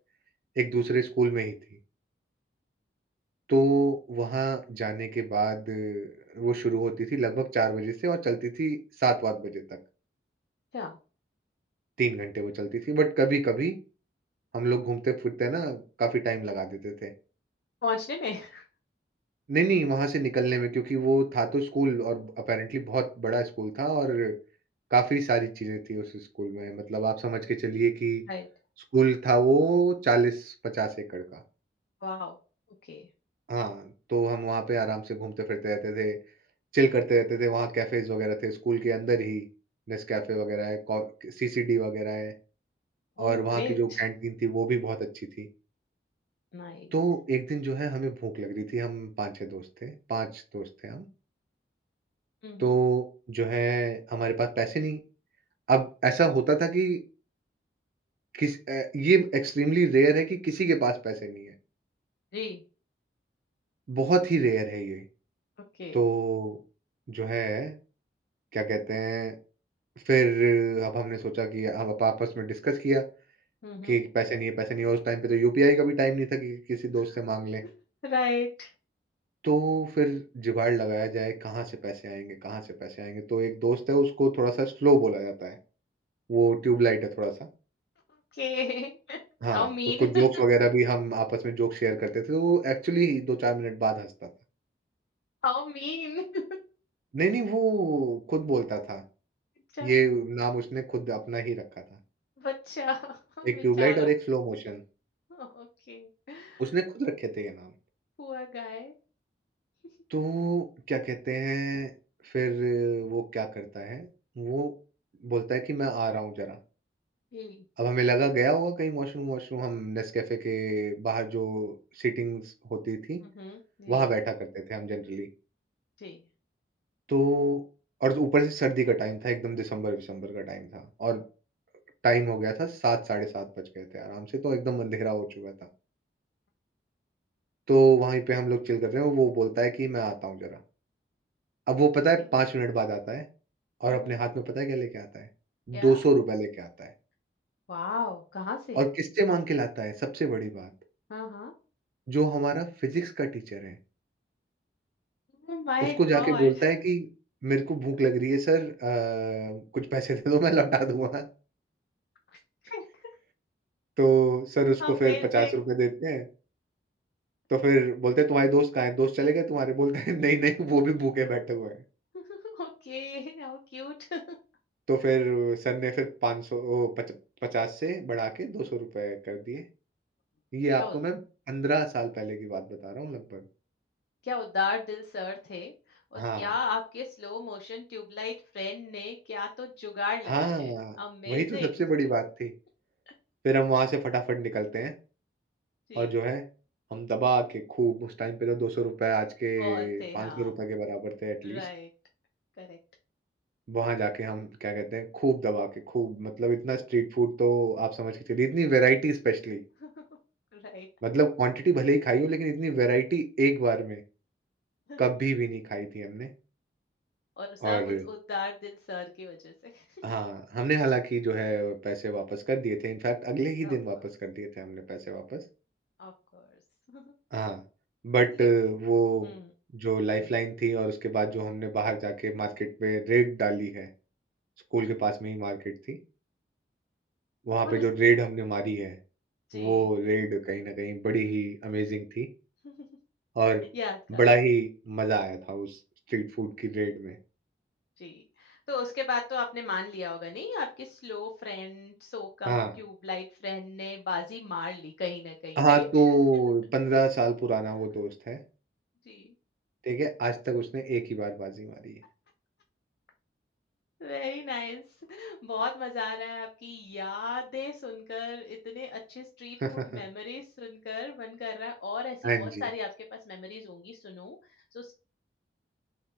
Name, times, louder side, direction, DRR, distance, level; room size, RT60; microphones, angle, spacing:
voice 1, 0.6-1.5 3.5-6.1 6.3-9.6 12.0-13.8 14.5-17.1 19.5-24.4 24.9-28.2 28.9-31.4 33.5-36.2 36.7-39.4 39.9-42.3 43.2-45.1 45.4-45.5 46.9-51.0 52.6-55.0 55.7-57.0 58.3-61.5 63.9-65.0 65.9-66.6 67.1-67.8 68.5-69.3 70.1-73.0 73.8-77.6 79.4-85.6 86.3-87.4 89.4-89.7 90.0-94.3 97.1-99.0 99.8-101.6 103.4-104.8 106.6-107.7 110.1-111.9 112.2-114.1 114.4-114.7 115.2-116.6 117.8-123.2 123.9-125.3 127.1-127.6 128.0-131.2 132.0-133.5 133.8-135.5 137.7-140.6 141.7-143.2 143.8-145.3 145.7-146.9 148.8-150.7 152.1-153.7 156.0-157.1 157.4-161.3 164.0-166.3 167.5-171.7 174.9-177.1 177.4-179.6 180.5-181.2 181.5-183.4 186.1-186.5 190.3-191.0 191.3-192.5 193.4-194.9 196.0-196.4 196.9-201.6 203.7-209.6 211.0-214.0 215.0-216.3 217.6-218.0 220.0-225.4 227.3-227.6 228.0-229.3 229.7-233.9 234.7-236.0 237.5-239.0 239.5-242.3 243.4-243.6 244.1-245.8 246.1-247.2 252.5-252.7 255.6-258.4 259.9-262.0 269.6-270.0 272.2-272.6, right 4 dB, 50° right, 5 dB, 0.3 m, -27 dB
voice 2, 17.8-18.6 28.3-28.5 32.0-32.4 32.9-33.1 43.2-44.0 46.5-46.9 52.4-52.8 62.3-62.6 65.8-66.0 73.6-74.0 77.1-77.2 77.6-77.7 78.0-78.7 88.3-89.2 89.5-90.2 95.4-96.4 99.7-100.0 102.4-104.1 105.3-106.6 108.2-108.9 117.3-117.5 123.3-124.1 126.0-126.2 143.9-144.2 145.7-146.0 147.7-148.8 151.1-151.5 155.4-156.5 162.6-162.8 164.8-165.5 172.1-174.4 180.8-180.9 184.2-190.6 191.0-191.7 195.9-196.2 199.6-200.5 201.4-201.9 202.6-202.8 209.8-209.9 210.5-210.9 214.9-215.0 217.4-219.8 223.6-223.8 226.0-226.4 226.9-227.0 229.2-229.5 230.2-230.3 237.7-237.8 239.5-239.9 242.6-242.7 243.7-244.2 248.0-255.9 259.1-259.3 264.0-264.8 265.1-272.9 273.3-274.4 274.7-274.9, left 4 dB, 70° left, 4 dB, 0.4 m, -35 dB
4.0 x 2.1 x 3.1 m, 0.34 s
head